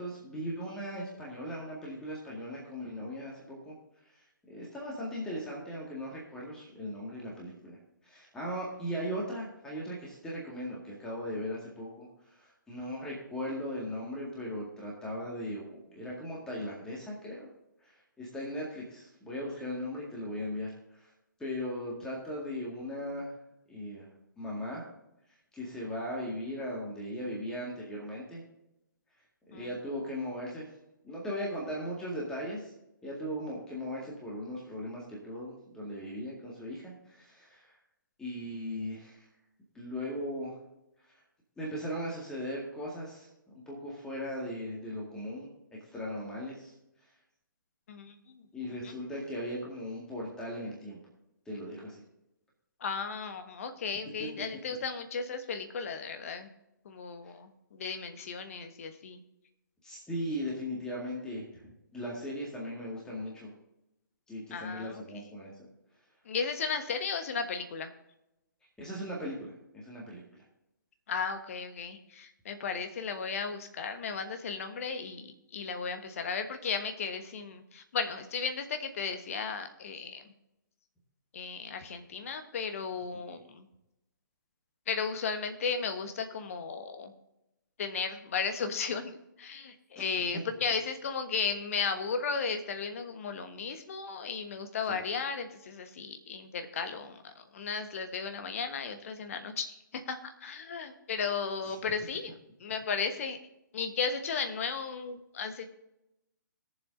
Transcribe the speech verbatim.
Vi una española, una película española con mi novia hace poco. Está bastante interesante, aunque no recuerdo su- el nombre de la película. Ah, y hay otra, hay otra que sí te recomiendo, que acabo de ver hace poco. No recuerdo del nombre, pero trataba de, u- era como tailandesa, creo. Está en Netflix. Voy a buscar el nombre y te lo voy a enviar. Pero trata de una eh, mamá que se va a vivir a donde ella vivía anteriormente. Ella Mm. tuvo que moverse. No te voy a contar muchos detalles. Ella tuvo mo- que moverse por unos problemas que tuvo donde vivía con su hija. Y luego me empezaron a suceder cosas un poco fuera de, de lo común, extranormales. Mm, Y ujú. resulta que había como un portal en el tiempo. Te lo dejo así. Ah, okey, okey. A ti te gustan mucho esas películas, ¿verdad? Como de dimensiones y así. Sí, definitivamente. Las series también me gustan mucho, que, que están Ah, relacionadas okey. con eso. ¿Y esa es una serie o es una película? Esa es una película, es una película. Ah, okey, okey. Me parece, la voy a buscar, me mandas el nombre y y la voy a empezar a ver porque ya me quedé sin bueno, estoy viendo esta que te decía, eh, eh, Argentina, pero pero usualmente me gusta como tener varias opciones. Eh, porque a veces como que me aburro de estar viendo como lo mismo y me gusta Sí. variar, entonces así intercalo. ah, Unas las veo en la mañana y otras en la noche. Pero, pero sí, me parece. ¿Y qué has hecho de nuevo? Hace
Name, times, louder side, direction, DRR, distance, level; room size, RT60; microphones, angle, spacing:
voice 1, 0.0-3.7 4.1-17.5 17.8-21.1 21.4-23.3 23.7-24.1 24.4-24.8 25.5-28.4 29.5-30.7 31.0-32.7 33.0-37.8 38.2-39.2 39.7-40.5 41.6-43.3 43.5-46.7 48.5-51.0 51.5-52.0 59.8-63.5 64.3-65.5 68.8-70.4 89.9-90.1 94.9-95.0 101.6-101.7, equal, 5° left, -4 dB, 2.0 m, -38 dB
voice 2, 47.9-48.4 52.8-56.5 56.8-59.2 64.5-65.3 66.2-67.9 71.1-80.3 81.3-83.7 84.9-87.1 87.8-103.4 103.7-105.6, left 5 dB, 45° left, 8 dB, 1.3 m, -35 dB
20.5 x 7.3 x 2.7 m, 0.87 s
figure-of-eight pair, 130°, 11 cm